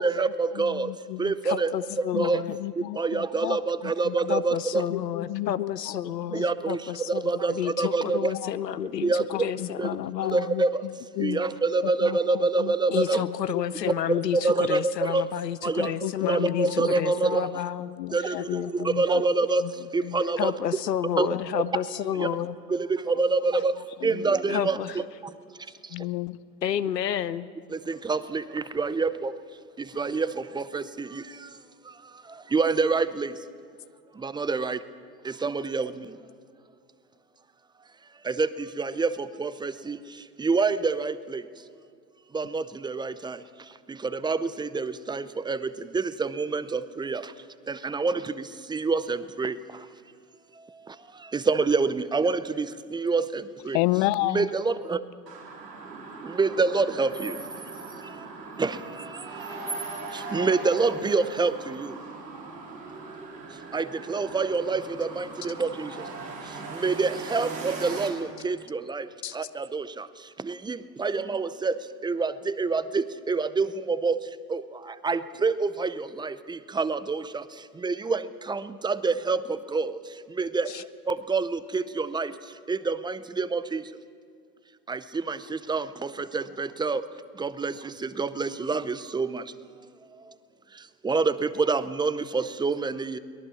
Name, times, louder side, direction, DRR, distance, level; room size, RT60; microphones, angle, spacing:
voice 1, 0.0-0.9 1.2-1.7 2.1-2.4 3.0-4.8 6.3-6.8 7.3-8.3 9.0-9.2 9.8-9.9 10.3-10.8 11.2-13.2 14.3-15.2 15.6-15.9 16.3-17.5 18.1-19.6 19.9-20.5 21.2-21.3 22.2-22.3 22.7-23.7 24.0-25.0 27.9-29.3 30.0-30.3 30.6-31.2 32.5-33.3 34.2-34.8 35.4-35.9 38.3-38.5 38.8-39.1 39.4-40.0 40.4-41.4 42.3-43.4 44.1-45.6 45.9-47.2 47.7-48.2 48.7-49.6 51.3-52.7 52.9-53.8 54.2-55.0 56.4-57.4 58.6-58.8 60.3-61.9 63.7-65.9 66.8-69.1 69.3-70.0 70.4-71.7 72.0-74.1 74.5-74.6 75.0-77.4 77.8-79.4 79.7-79.9 80.4-80.7 81.1-82.3 82.7-83.8 84.9-85.0 85.3-87.0 87.4-87.7 88.0-89.4 91.0-93.2, right 4 dB, 10° right, 15 dB, 0.6 m, -26 dB
voice 2, 0.5-1.3 2.1-4.3 4.9-6.0 6.3-6.4 7.8-8.5 8.9-11.4 11.8-12.2 12.6-14.0 15.8-19.2 19.6-19.7 20.0-20.2 21.1-21.8 24.0-24.3 25.9-26.3 53.7-54.5, left 18 dB, 40° left, 21 dB, 0.6 m, -33 dB
voice 3, 1.4-2.6 4.3-10.5 12.9-17.9 18.2-18.3 20.4-22.5 24.5-25.0 26.6-27.5 69.2-69.4 80.7-80.8, left 10 dB, 90° left, 15 dB, 0.8 m, -31 dB
sound 1, 55.3-68.1, right 3 dB, 90° right, 3.4 m, -39 dB
23.0 x 18.5 x 7.1 m, 2.2 s
hypercardioid pair, 95°, 48 cm